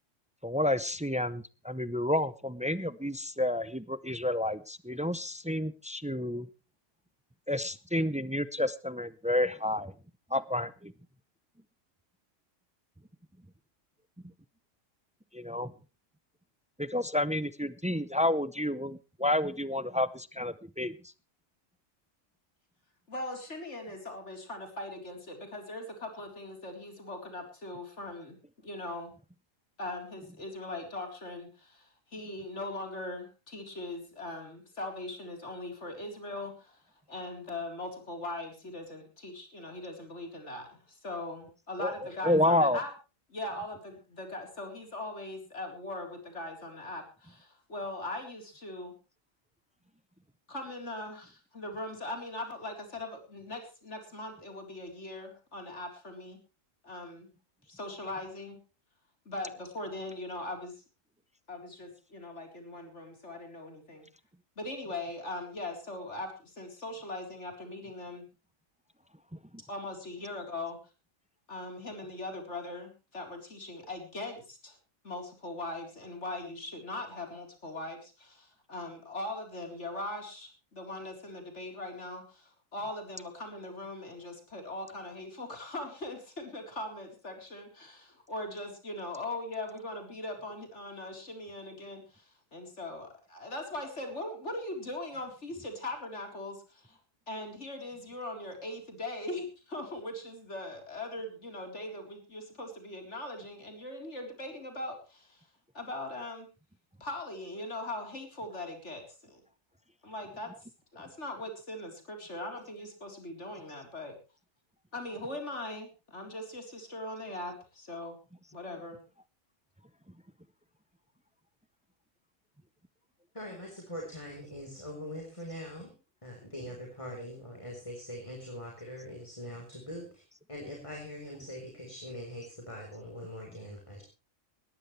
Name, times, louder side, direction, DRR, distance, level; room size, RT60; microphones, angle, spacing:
voice 1, 0.4-6.5 7.5-9.9 10.3-10.9 15.3-15.7 16.8-20.9 41.8-41.9 42.2-42.8, left 1 dB, 10° right, 15 dB, 0.4 m, -30 dB
voice 2, 23.1-28.4 28.6-29.1 29.8-36.8 37.1-42.9 43.3-48.9 50.5-56.4 56.8-57.3 57.7-58.6 59.3-60.7 61.5-64.1 64.6-68.3 69.7-70.8 71.5-74.8 75.0-97.0 97.3-105.4 105.7-106.5 107.0-109.4 110.0-110.5 110.9-114.1 114.9-118.2 118.5-119.0, left 2 dB, 65° left, 4 dB, 4.3 m, -40 dB
voice 3, 123.3-125.9 126.2-130.2 130.5-134.0, equal, 25° left, 0 dB, 4.3 m, -42 dB
20.0 x 15.0 x 3.3 m, 0.32 s
omnidirectional pair, 1.3 m